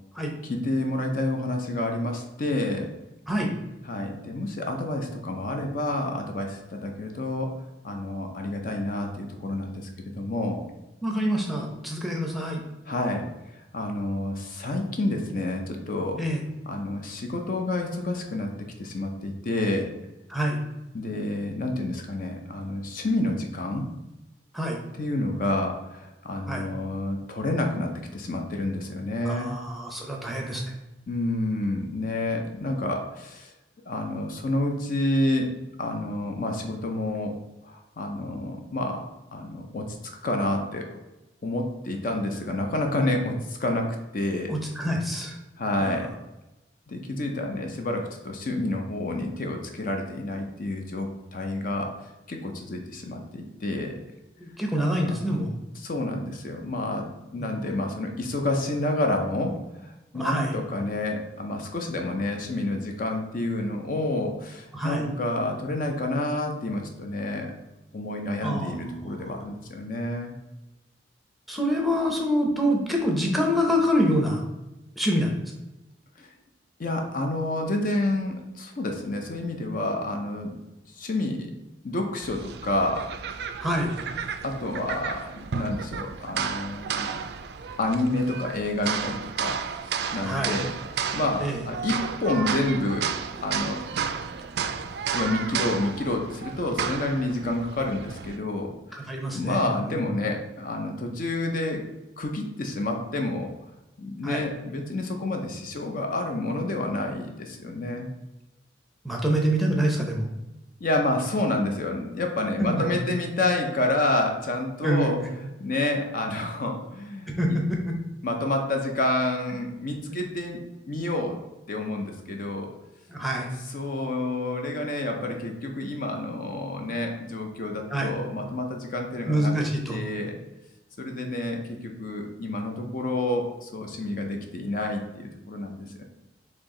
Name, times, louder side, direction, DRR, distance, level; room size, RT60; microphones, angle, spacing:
voice 1, 0.4-2.9 3.8-7.6 7.8-9.9 10.2-10.6 12.9-13.3 13.5-16.2 16.7-19.9 20.9-23.9 25.0-29.5 31.1-33.5 33.9-35.5 35.8-37.4 37.6-41.0 41.4-44.5 45.6-46.1 46.9-51.9 52.3-54.0 54.7-55.1 55.7-67.5 67.9-70.3 76.2-76.3 76.8-80.6 81.0-81.5 81.8-83.1 84.4-87.2 87.8-89.6 90.1-90.7 91.1-93.1 93.4-93.9 95.1-98.7 99.0-101.9 102.2-103.5 104.0-108.1 110.8-117.6 118.2-121.4 121.7-122.7 123.6-129.5 129.9-130.4 131.0-136.0, left 2 dB, 50° left, 3 dB, 0.5 m, -29 dB
voice 2, 11.0-12.6 16.2-16.4 20.3-20.6 24.5-24.8 26.5-26.7 29.2-30.6 44.5-45.3 45.8-46.0 54.4-55.5 57.4-57.6 60.1-60.6 64.7-65.1 68.4-69.3 71.5-74.4 75.0-75.3 83.6-84.0 90.2-90.6 91.4-91.6 98.9-100.1 104.2-104.5 109.0-110.3 112.6-113.0 114.8-115.1 117.3-117.9 120.1-120.2 123.1-123.5 127.9-128.2 129.3-130.1, equal, ahead, -1 dB, 0.6 m, -26 dB
sound 1, 82.2-98.4, right 6 dB, 65° right, 0.3 m, -32 dB
4.4 x 3.0 x 3.7 m, 1.0 s
head